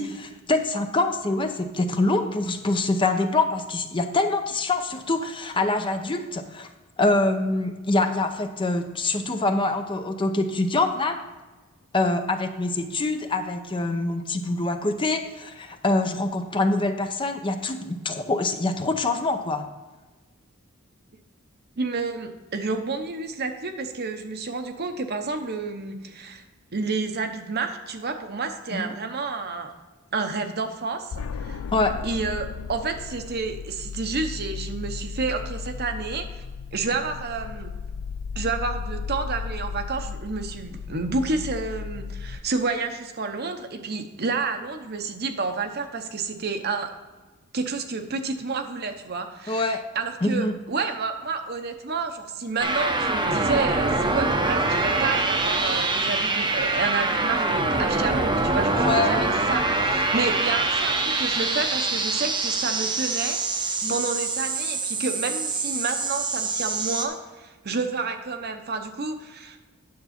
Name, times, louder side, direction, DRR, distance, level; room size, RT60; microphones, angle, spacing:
voice 1, 0.0-6.7 7.0-11.2 11.9-19.7 28.7-28.9 31.7-31.9 49.5-49.8 50.2-50.5 58.8-59.3 63.8-63.9, left 2 dB, 25° left, 6 dB, 0.6 m, -25 dB
voice 2, 21.8-26.4 26.7-29.7 30.1-31.6 32.0-36.4 36.7-37.7 38.3-46.9 47.5-69.6, right 4 dB, 50° right, 6 dB, 0.9 m, -30 dB
sound 1, 31.1-42.4, left 5 dB, 80° left, 0.4 m, -35 dB
sound 2, 52.6-67.1, right 3 dB, 20° right, 0.8 m, -25 dB
9.5 x 6.7 x 4.3 m, 1.2 s
head